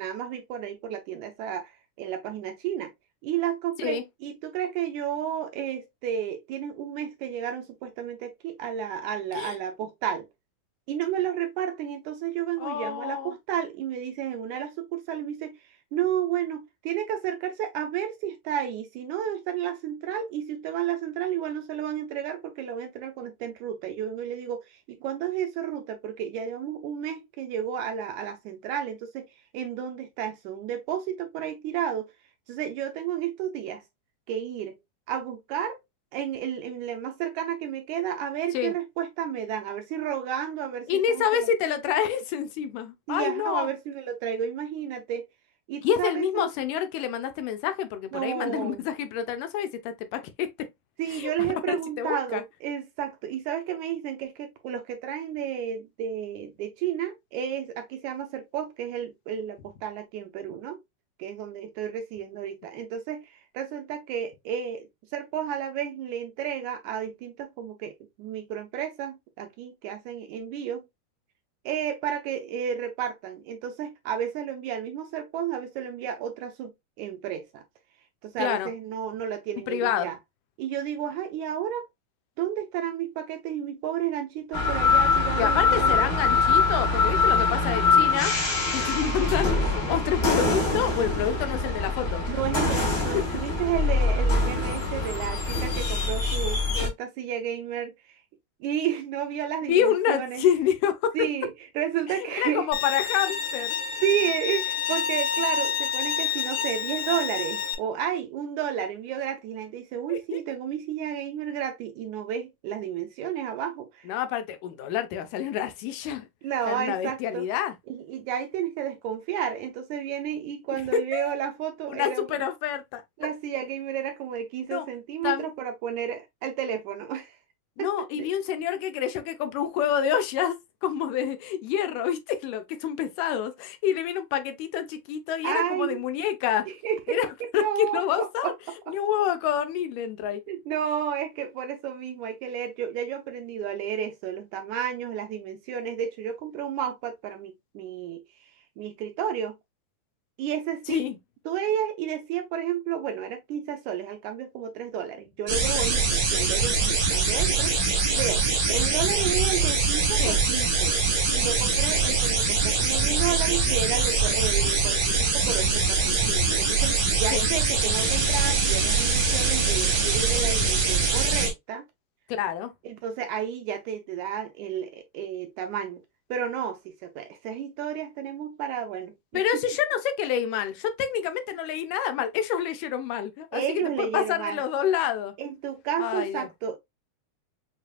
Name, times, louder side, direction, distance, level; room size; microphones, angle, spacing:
voice 1, 0.0-1.7 2.0-2.9 3.2-10.3 10.9-15.6 15.9-29.3 29.5-32.1 32.5-33.8 34.3-34.7 35.1-35.8 36.1-41.5 43.1-45.2 45.7-46.5 48.1-48.8 51.0-60.8 61.2-64.9 65.1-67.9 68.2-70.8 71.7-76.7 77.0-77.6 78.2-80.2 80.6-81.9 82.4-86.1 92.3-98.2 98.6-100.4 101.1-102.7 104.0-114.1 116.4-117.5 117.9-122.3 123.2-127.4 127.8-127.9 128.2-128.3 135.4-136.0 136.7-137.2 137.6-138.5 140.5-148.2 148.8-149.6 150.4-151.0 151.5-157.7 158.1-158.4 158.7-161.0 161.3-171.8 172.9-176.0 176.3-179.6 183.5-184.6 185.4-186.8, right 9 dB, 75° right, 1.9 m, -32 dB
voice 2, 12.6-13.3 38.5-38.7 40.9-43.7 45.8-50.7 51.1-52.4 78.4-78.7 79.7-80.1 85.4-88.3 88.7-92.2 99.7-101.1 102.1-103.8 110.1-110.4 114.1-116.3 116.7-117.7 120.9-121.3 121.9-123.0 124.7-124.8 125.2-125.5 127.8-136.7 137.1-137.3 137.5-138.5 138.9-140.4 150.9-151.2 160.2-160.4 167.3-167.5 172.3-172.7 179.3-183.6 184.0-185.3 186.0-186.5, left 9 dB, 90° left, 2.2 m, -28 dB
sound 1, 84.5-96.9, left 3 dB, 50° left, 1.0 m, -24 dB
Bowed string instrument, 102.7-107.7, left 8 dB, 70° left, 2.1 m, -28 dB
sound 2, 155.5-171.5, right 4 dB, 50° right, 1.2 m, -23 dB
6.6 x 2.5 x 2.3 m
omnidirectional pair, 3.6 m